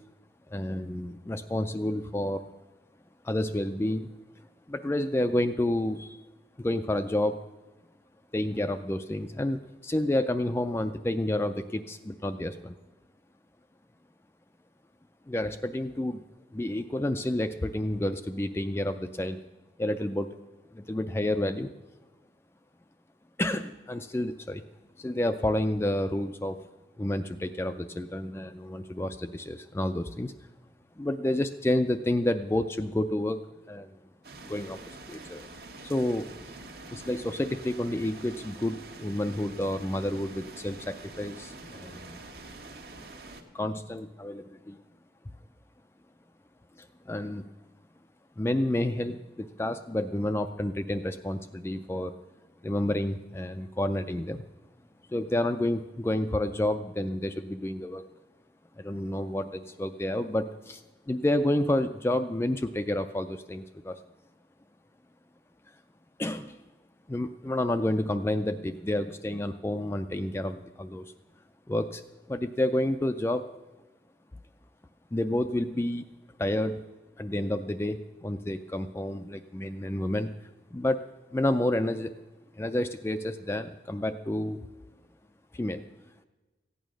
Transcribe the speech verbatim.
and responsible for others' well-being. But today they are going to going for a job, taking care of those things, and still they are coming home and taking care of the kids, but not the husband. They are expecting to be equal and still expecting girls to be taking care of the child a little bit, little bit higher value, and still sorry, still they are following the rules of women should take care of the children and women should wash the dishes and all those things. But they just change the thing that both should go to work and going opposite to each other. So it's like society frequently equates good womanhood or motherhood with self-sacrifice and constant availability, and men may help with tasks, but women often retain responsibility for remembering and coordinating them. So if they are not going going for a job, then they should be doing the work. I don't know what else work they have, but if they are going for a job, men should take care of all those things, because Wom- women are not going to complain that if they are staying on home and taking care of all those works. But if they are going to a job, they both will be tired at the end of the day once they come home, like men and women. But men are more energi- energized creatures than compared to female.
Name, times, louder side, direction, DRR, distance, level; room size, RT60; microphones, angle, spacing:
voice 1, 0.5-2.4 3.2-4.1 4.7-6.2 6.6-7.4 8.3-12.7 15.3-16.2 16.5-19.4 19.8-20.3 20.7-21.7 23.4-24.6 25.0-26.6 27.0-30.3 31.0-33.4 33.7-33.9 34.4-35.5 35.8-36.3 36.9-42.2 43.5-44.8 46.8-47.5 48.4-52.1 52.6-54.4 55.1-58.1 58.8-60.8 61.1-64.0 66.2-66.6 67.1-71.0 71.7-72.0 72.3-73.5 75.1-76.0 76.4-76.8 77.2-80.3 80.7-81.0 81.3-82.1 82.6-84.6 85.5-85.9, left 1 dB, 15° left, 8 dB, 0.3 m, -30 dB
sound 1, 34.2-43.4, right 2 dB, 60° right, 1.2 m, -46 dB
15.0 x 9.0 x 6.3 m, 1.2 s
head